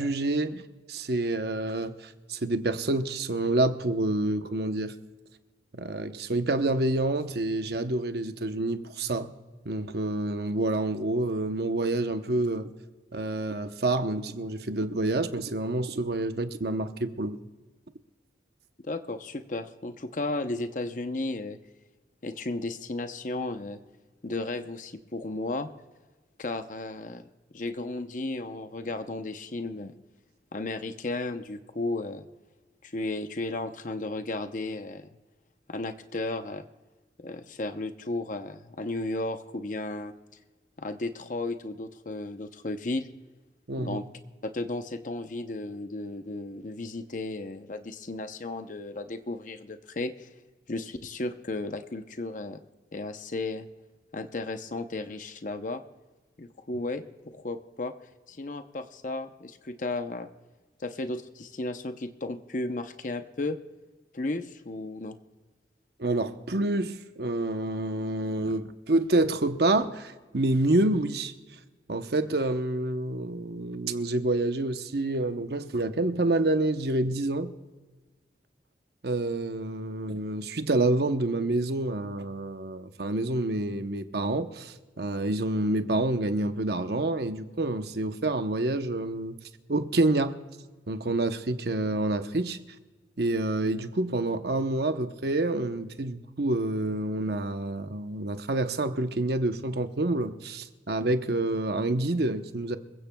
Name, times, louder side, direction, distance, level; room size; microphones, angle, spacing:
voice 1, 0.0-5.0 5.7-9.3 9.6-12.7 13.1-17.4 43.7-44.0 66.0-71.3 71.9-77.5 79.0-89.4 89.7-90.4 90.9-92.6 93.2-102.8, right 2 dB, 60° right, 0.8 m, -28 dB
voice 2, 18.8-21.6 22.2-23.8 24.2-25.7 26.4-27.3 27.5-29.9 30.5-32.2 32.8-35.1 35.7-36.6 37.2-40.1 40.8-43.1 43.8-44.0 44.4-50.3 50.7-52.6 52.9-53.7 54.1-55.8 56.4-57.0 57.3-57.9 58.3-60.3 60.8-63.6 64.1-65.2, left 2 dB, 45° left, 0.7 m, -34 dB
26.5 x 15.5 x 2.3 m
head